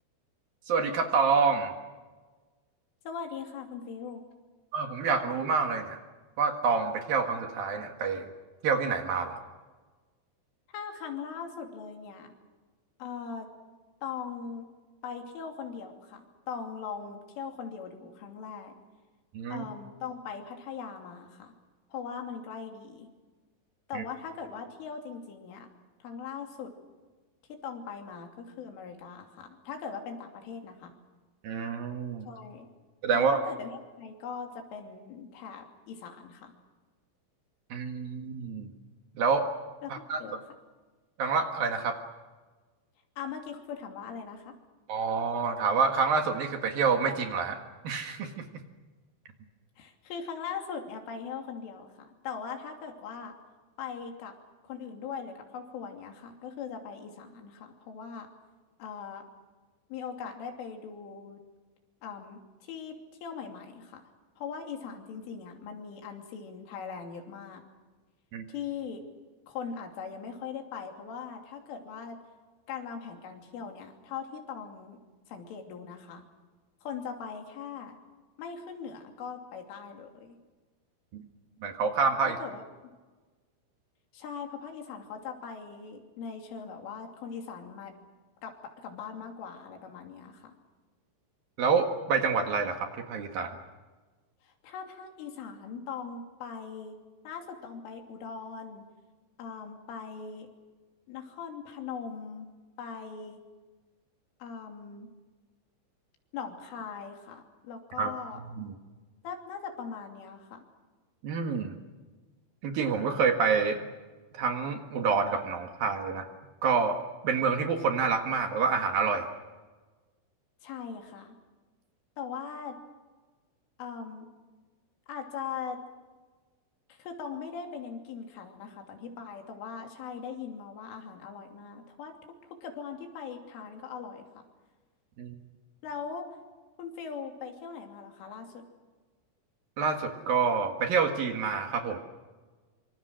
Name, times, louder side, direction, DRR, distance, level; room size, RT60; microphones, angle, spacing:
voice 1, 0.7-1.7 4.7-6.0 6.4-8.3 8.6-9.4 19.3-19.6 23.9-24.0 31.4-32.3 33.0-33.4 37.7-38.7 39.1-39.5 39.9-40.2 41.2-42.0 44.9-48.5 68.3-68.4 81.1-81.2 81.6-82.4 91.6-93.6 108.0-108.1 108.5-108.7 111.2-111.7 112.6-113.9 114.3-116.3 116.6-117.0 117.2-119.3 135.2-135.4 139.8-142.0, right 5 dB, 60° right, 5 dB, 2.9 m, -27 dB
voice 2, 3.1-4.2 10.7-12.3 13.0-13.5 14.0-14.7 15.0-18.8 19.5-21.5 21.9-23.1 23.9-25.7 26.0-26.7 27.5-30.9 32.3-32.7 33.1-36.5 39.8-40.4 43.2-44.5 49.8-53.3 53.8-54.3 54.6-58.3 58.8-59.3 59.9-61.4 62.0-63.0 63.2-64.0 64.4-67.6 68.5-69.0 69.5-72.2 72.7-75.0 75.3-76.2 76.8-78.0 78.4-80.4 82.3-82.6 84.1-87.9 88.4-90.5 94.4-97.0 97.3-98.8 99.4-100.5 101.1-102.5 102.8-103.4 104.4-105.1 106.3-108.4 109.2-110.6 120.6-121.4 122.2-122.8 123.8-124.3 125.1-125.8 126.9-132.1 132.4-134.4 135.8-136.4 136.8-138.7, left 6 dB, 85° left, 3 dB, 5.3 m, -40 dB
25.5 x 25.5 x 6.3 m, 1.3 s
omnidirectional pair, 5.5 m